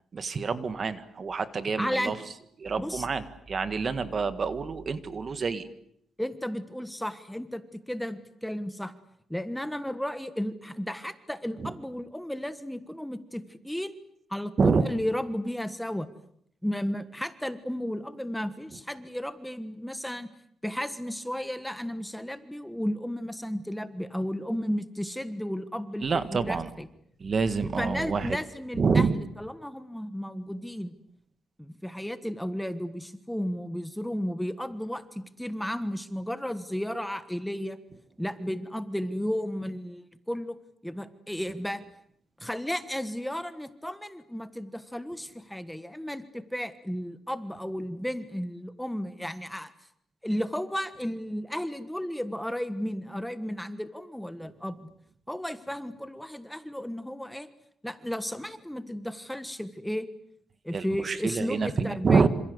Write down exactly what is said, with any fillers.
بس يربوا معانا، هو حتى جاي من على اللفظ يربوا بص معانا، يعني اللي انا ب- بقوله انتوا قولوه زيي. انت بتقول صح، انت بت- كده بتتكلم صح. لان انا من رايي ال- ده حتى الاب والام لازم يكونوا متفقين على الطريقه اللي يربوا بيها سوا. ما ما- حتى الام والاب ما فيش حد يربي مثلا بحزم شويه، لا انا مش هلبي والام مثلا تلبي، او الام مش تشد والاب لا ال- طبعا، يرخي. لازم اه واحد. فلازم الاهل طالما هم موجودين في حياة الأولاد وبيشوفوهم وبيزوروهم وبيقضوا وقت كتير معاهم، مش مجرد زيارة عائلية، لا بنقضي اليوم ال- كله، يبقى يبقى خليها زيارة نطمن وما تتدخلوش في حاجة. يا إما اتفاق الأب أو البنت الأم، يعني ع- اللي هو الأهل دول يبقى قريب من قريب من عند الأم ولا الأب، هو يفهم كل واحد أهله إن هو إيه. لا لو سمحت ما تتدخلش في إيه، هي في المشكلة اسلوب هنا في التربيه.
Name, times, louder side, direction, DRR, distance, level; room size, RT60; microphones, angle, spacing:
voice 1, 0.1-2.2 2.6-5.7 11.6-11.7 14.6-14.9 26.0-26.7 27.2-28.4 28.8-29.1 60.7-62.3, right 5 dB, 40° right, 12 dB, 1.8 m, -27 dB
voice 2, 1.8-2.1 2.8-3.1 6.2-8.9 9.3-13.9 14.3-16.1 16.6-20.3 20.6-26.9 27.8-30.9 31.6-37.8 38.2-40.6 40.8-41.8 42.4-49.7 50.2-54.8 55.3-57.5 57.8-60.1 60.6-62.3, equal, 5° left, 11 dB, 1.4 m, -33 dB
27.5 x 27.0 x 8.1 m, 0.69 s
cardioid pair, 130°, 0 cm